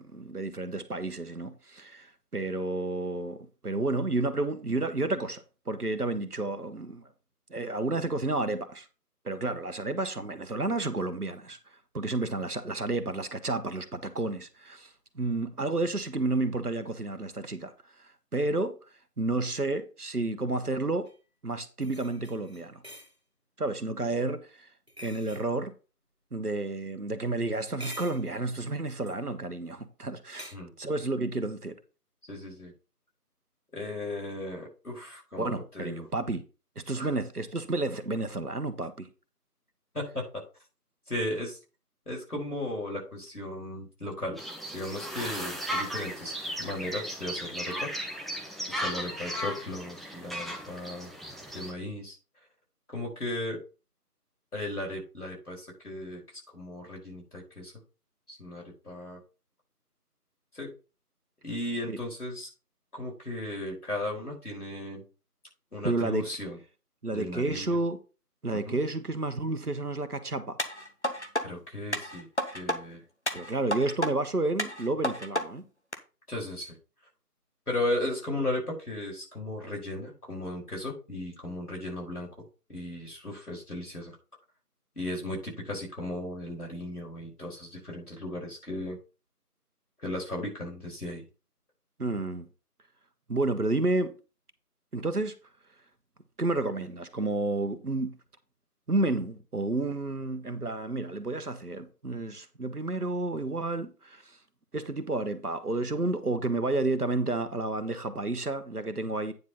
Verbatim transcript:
de diferentes países, ¿no? Pero, pero bueno, y una, y, una y otra cosa, porque te habían dicho, eh, alguna vez he cocinado arepas, pero claro, ¿las arepas son venezolanas o colombianas? Porque siempre están las, las arepas, las cachapas, los patacones. Mm, algo de eso sí que no me importaría cocinarle a esta chica, pero no sé si cómo hacerlo más típicamente colombiano, ¿sabes? Si no caer en el error de, de que me diga, esto no es colombiano, esto es venezolano, cariño. ¿Sabes lo que quiero decir? Sí, sí, sí. Eh, uf, ¿cómo bueno, te cariño, digo? Papi, esto es, venez esto es venezolano, papi. Sí, es, es como la cuestión local. Digamos que hay diferentes maneras de hacer la arepa. Está la arepa de choclo, la arepa de maíz. Como que eh, la, arepa, la arepa esta que, que es como rellenita de queso. Es una arepa... Sí. Y Sí. entonces, como que cada una tiene una Pero la de, atribución la de del nariño. queso, la de Ujú. queso y que es más dulce, esa no es la cachapa. Creo que sí. Que... Pero claro, yo esto me baso en lo venezolano, ¿eh? Sí, sí, sí. Pero es como una arepa que es como rellena, como un queso y como un relleno blanco. Y uf, es deliciosa. Y es muy típica así como el Nariño y todos esos diferentes lugares que, que las fabrican desde ahí. Mm. Bueno, pero dime, entonces, ¿qué me recomiendas? Como un, un menú o un, en plan, mira, le podías hacer pues, de primero igual este tipo de arepa o de segundo o que me vaya directamente a, a la bandeja paisa, ya que tengo ahí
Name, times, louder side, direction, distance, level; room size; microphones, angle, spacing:
voice 1, 0.0-3.4 3.6-7.1 7.5-8.9 9.2-11.6 11.9-17.7 18.0-18.8 19.2-21.1 21.4-22.8 23.6-24.7 25.0-25.7 26.3-31.8 35.4-36.4 36.9-39.1 61.9-62.0 65.8-66.3 67.0-68.0 68.4-70.6 73.3-75.6 92.0-92.5 93.3-94.1 94.9-95.4 96.4-98.1 98.9-104.4 104.7-109.3, right 2 dB, 70° right, 1.2 m, -31 dB
sound 1, 21.1-21.2 21.8-23.1 24.9-25.5 27.5-28.3 29.0-29.2 30.3-30.5, equal, 40° right, 0.9 m, -46 dB
voice 2, 32.3-32.7 33.7-36.1 37.0-37.1 39.9-40.4 41.1-41.6 42.1-44.4 44.7-46.3 46.6-47.9 48.7-51.1 51.5-52.2 52.9-53.6 54.5-57.7 58.3-59.2 60.5-60.7 61.4-62.5 62.9-65.0 65.7-66.6 67.1-67.8 68.5-68.8 71.4-72.3 72.5-73.0 76.3-76.7 77.7-84.1 85.0-89.0 90.0-91.2, left 1 dB, 65° left, 4.6 m, -36 dB
sound 2, 44.4-51.7, equal, ahead, 0.8 m, -36 dB
sound 3, 70.6-71.4 71.9-72.8 73.3-74.1 74.6-75.4 75.9-76.0, equal, 45° left, 0.9 m, -31 dB
9.4 x 4.1 x 5.4 m
figure-of-eight pair, 180°, 47 cm